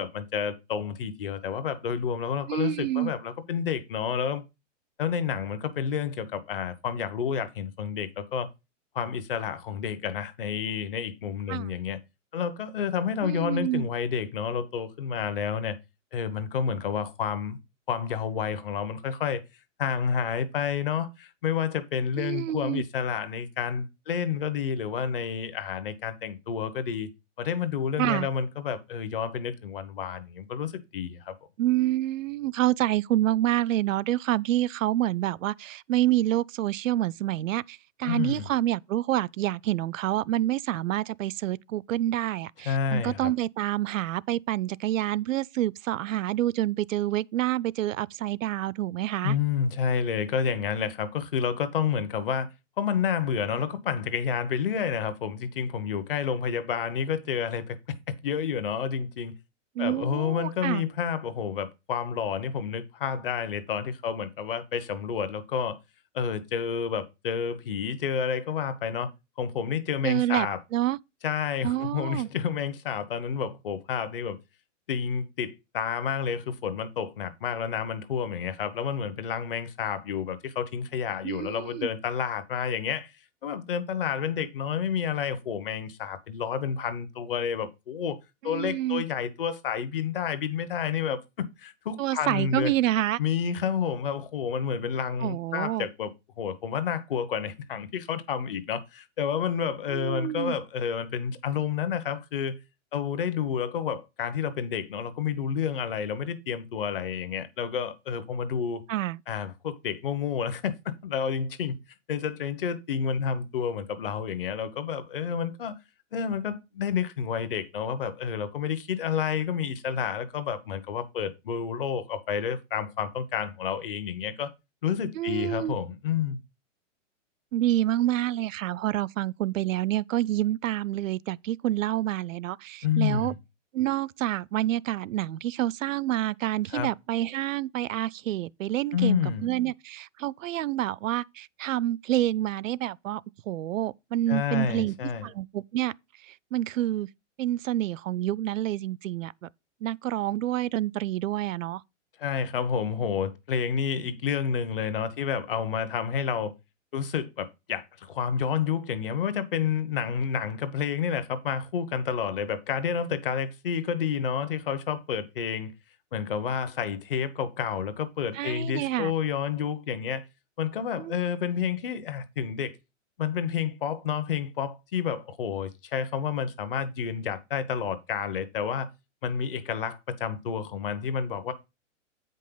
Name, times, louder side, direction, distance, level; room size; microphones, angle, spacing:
voice 1, 0.0-4.4 5.0-8.5 8.9-12.0 12.3-15.8 16.1-17.6 17.9-19.4 19.8-27.1 27.4-31.4 38.0-38.5 42.6-43.3 49.2-52.5 52.8-59.3 59.8-65.8 66.1-69.1 69.4-70.6 71.2-74.4 74.9-83.1 83.4-88.2 88.4-92.7 93.2-102.6 102.9-108.8 109.3-111.8 112.1-115.7 116.1-124.5 124.8-126.4 132.8-133.4 136.7-136.9 138.9-139.5 144.3-145.3 152.2-156.5 156.9-165.7 166.1-170.2 170.6-172.8 173.2-178.9 179.2-181.5, left 7 dB, 45° left, 1.1 m, -30 dB
voice 2, 2.5-3.1 11.5-11.8 13.2-13.9 22.2-22.8 28.0-28.3 31.6-49.3 59.8-60.8 70.0-70.5 70.7-71.0 71.6-72.3 81.2-81.9 88.4-89.0 92.0-93.2 95.2-95.9 99.9-100.5 108.9-109.2 125.2-125.7 127.5-133.3 133.7-145.9 146.2-147.1 147.4-149.5 149.8-151.8 168.3-169.1 171.0-171.2, right 14 dB, 85° right, 0.5 m, -28 dB
8.6 x 5.4 x 3.9 m
hypercardioid pair, 175°, 38 cm